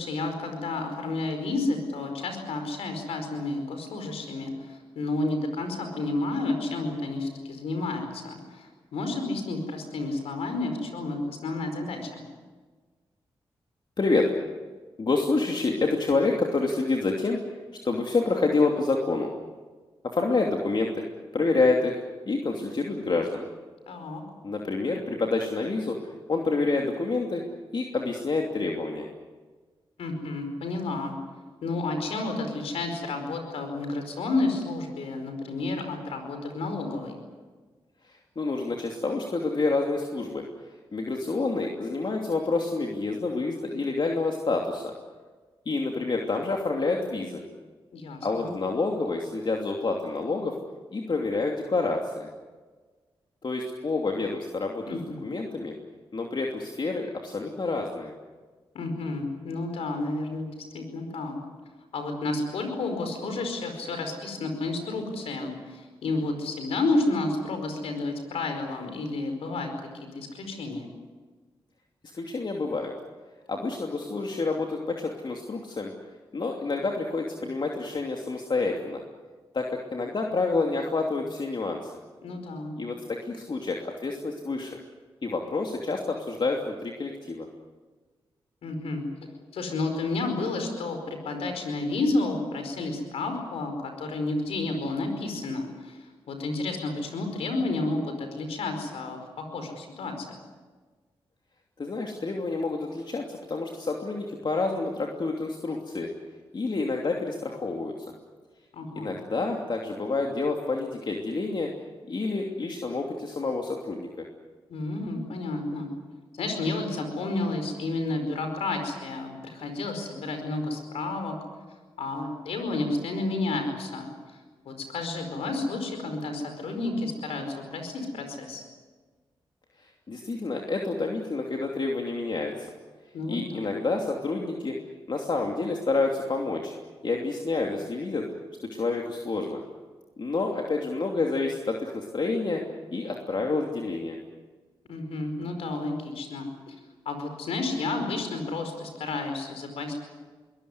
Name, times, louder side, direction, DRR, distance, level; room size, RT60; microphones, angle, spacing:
voice 1, 0.0-12.2 23.9-24.2 30.0-31.2 31.6-37.2 47.9-48.5 54.9-55.2 58.7-61.4 61.9-69.7 70.1-70.9 82.2-82.7 88.6-89.0 89.5-100.4 108.7-109.1 114.7-115.9 116.3-121.3 122.0-124.1 124.6-128.6 133.1-133.7 144.9-146.7 147.0-150.0, left 2 dB, 90° left, 6 dB, 4.9 m, -31 dB
voice 2, 15.0-17.6 17.8-19.3 20.0-21.0 21.3-22.0 22.3-23.5 24.4-27.4 27.7-29.1 38.0-40.4 40.9-44.9 45.7-47.4 48.2-50.5 50.9-52.3 53.4-55.7 56.1-58.1 72.1-72.9 73.5-75.9 76.3-79.0 79.5-81.9 82.8-84.8 85.2-87.5 101.8-106.1 106.5-107.9 108.9-111.7 112.1-114.2 129.8-132.7 133.3-134.7 135.1-136.7 137.0-138.3 138.6-139.6 140.2-142.6 142.9-144.2, left 3 dB, 50° left, 1 dB, 2.9 m, -28 dB
22.5 x 19.5 x 9.6 m, 1.4 s
cardioid pair, 50°, 10 cm